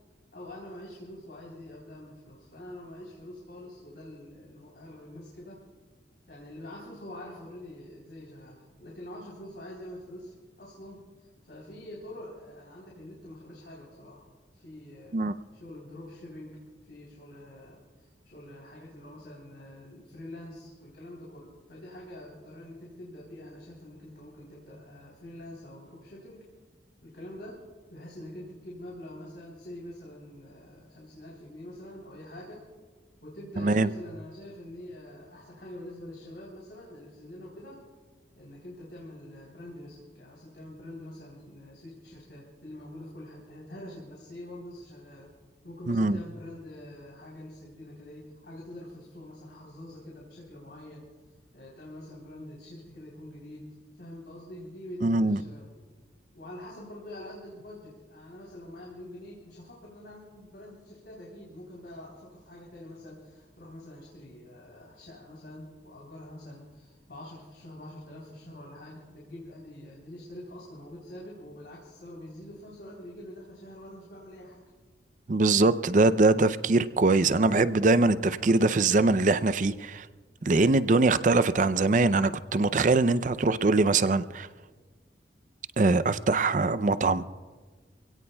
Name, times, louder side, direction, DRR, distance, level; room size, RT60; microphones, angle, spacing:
voice 1, 0.3-5.6 6.3-14.2 14.5-15.2 15.5-26.5 27.0-27.6 27.9-32.7 33.2-37.8 38.4-45.3 45.6-51.1 51.5-55.7 56.3-74.6, left 1 dB, 70° left, -4 dB, 3.5 m, -45 dB
voice 2, 33.6-33.9 45.9-46.2 55.0-55.4 75.3-80.1 80.4-84.5 85.8-87.2, right 3 dB, 45° right, 14 dB, 0.5 m, -23 dB
27.5 x 17.0 x 2.3 m, 1.4 s
head